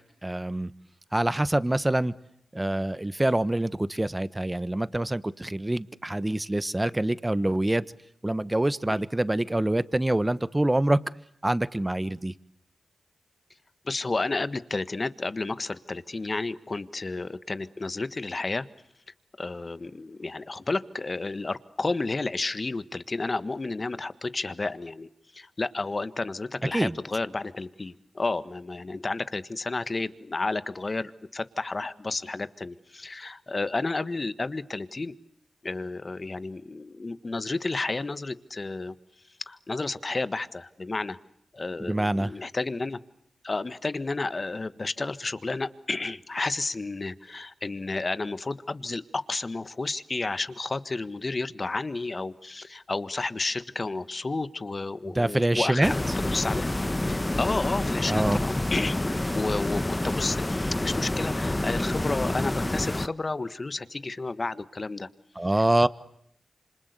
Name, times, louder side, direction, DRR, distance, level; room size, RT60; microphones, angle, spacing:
voice 1, 0.2-0.7 1.1-2.1 2.5-7.8 8.2-11.0 11.4-12.3 26.7-27.0 41.8-42.3 55.0-56.2 58.1-58.4 65.3-65.9, right 1 dB, 20° right, 15 dB, 1.4 m, -25 dB
voice 2, 13.8-18.7 19.4-35.1 35.6-38.9 39.5-41.2 41.5-43.0 43.4-56.7 57.1-59.0 59.3-65.1, left 3 dB, 45° left, 14 dB, 1.5 m, -31 dB
sound 1, 55.8-63.1, left 1 dB, 25° left, 1.4 m, -28 dB
28.0 x 26.0 x 8.2 m, 0.72 s
cardioid pair, 40°, 0 cm